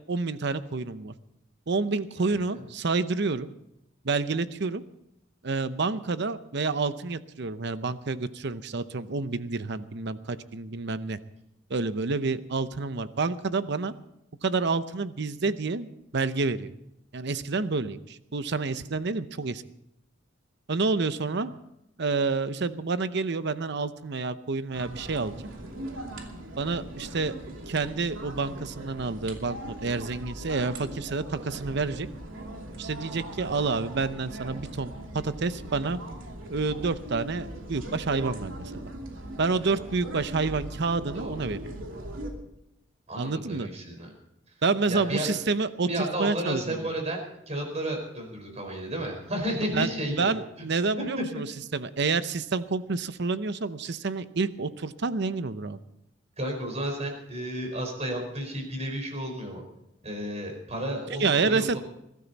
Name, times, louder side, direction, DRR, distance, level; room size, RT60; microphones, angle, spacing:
voice 1, 0.1-1.1 1.7-3.5 4.0-4.8 5.4-11.2 11.7-13.9 14.4-15.9 16.1-16.7 17.1-19.6 20.7-21.5 22.0-25.3 26.6-32.1 32.8-36.0 36.5-38.9 39.4-41.6 43.2-43.7 44.6-46.8 49.7-51.5 51.7-55.8 61.2-61.8, right 4 dB, 60° right, 13 dB, 0.8 m, -29 dB
voice 2, 2.2-2.6 41.1-41.5 43.1-44.1 44.9-45.3 45.9-50.3 51.0-51.2 56.4-59.6 60.0-61.8, right 1 dB, 35° right, 3 dB, 4.6 m, -32 dB
sound 1, 24.7-42.3, right 1 dB, 85° right, 2.7 m, -40 dB
21.5 x 13.0 x 4.1 m, 0.83 s
head